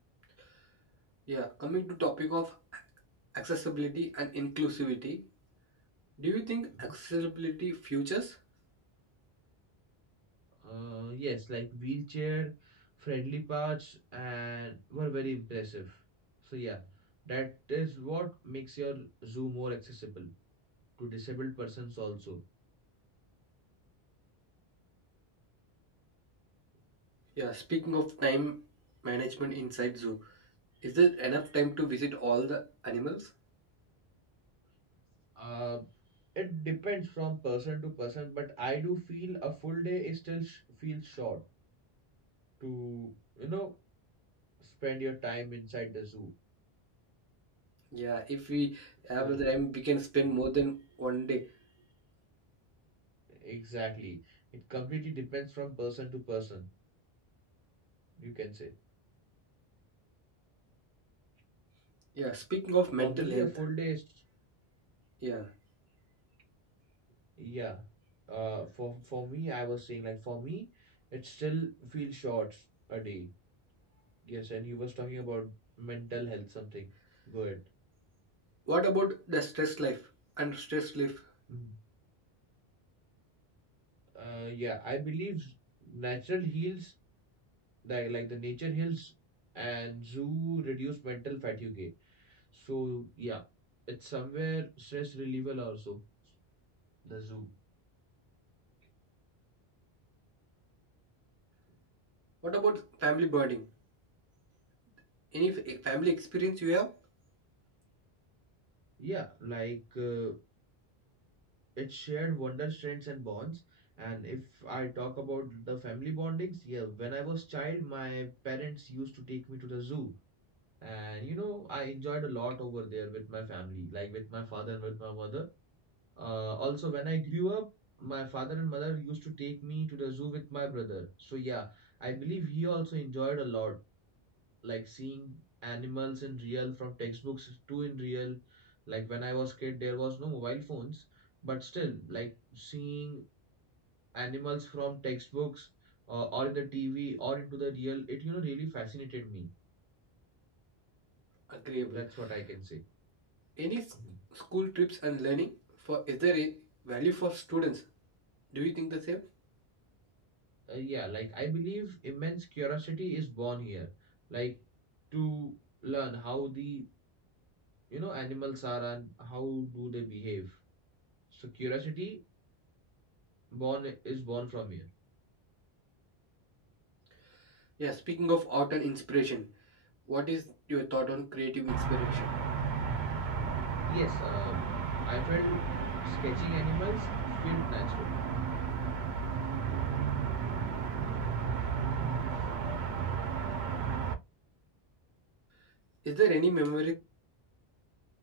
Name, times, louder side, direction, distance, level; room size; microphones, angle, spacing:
voice 1, 1.3-2.8 3.3-5.2 6.2-8.4 27.4-28.6 29.0-30.3 30.8-33.3 47.9-51.5 62.1-63.5 65.2-65.5 78.7-80.0 80.4-81.3 102.4-103.6 105.3-106.9 151.5-152.0 153.6-153.9 154.3-155.5 155.8-157.8 158.5-159.2 177.8-179.4 180.1-182.3 196.0-196.9, right 3 dB, 15° right, 0.9 m, -31 dB
voice 2, 10.6-16.0 16.4-16.8 17.3-20.3 21.0-22.4 35.4-35.8 36.4-41.4 42.6-43.7 44.6-46.3 49.2-49.5 53.4-54.4 54.7-56.6 58.2-58.7 63.0-64.0 67.4-67.8 68.3-72.6 72.9-73.3 74.2-75.5 75.8-76.9 77.3-77.6 81.5-81.7 84.1-85.5 85.8-86.9 87.8-89.1 89.5-91.9 92.2-93.4 93.9-96.0 97.0-97.5 109.0-110.4 111.8-113.6 114.0-120.1 120.8-125.5 126.2-127.7 128.0-133.8 134.6-141.0 141.4-143.2 144.1-145.7 146.1-149.5 151.8-152.8 153.9-154.1 160.7-163.9 164.3-164.6 165.1-165.6 165.8-166.8 167.9-170.6 171.3-172.2 173.5-174.9 183.9-184.7 185.1-185.6 186.0-188.1, right 3 dB, 55° right, 0.9 m, -37 dB
sound 1, 181.7-194.1, right 6 dB, 85° right, 0.8 m, -33 dB
2.8 x 2.6 x 2.2 m
omnidirectional pair, 1.1 m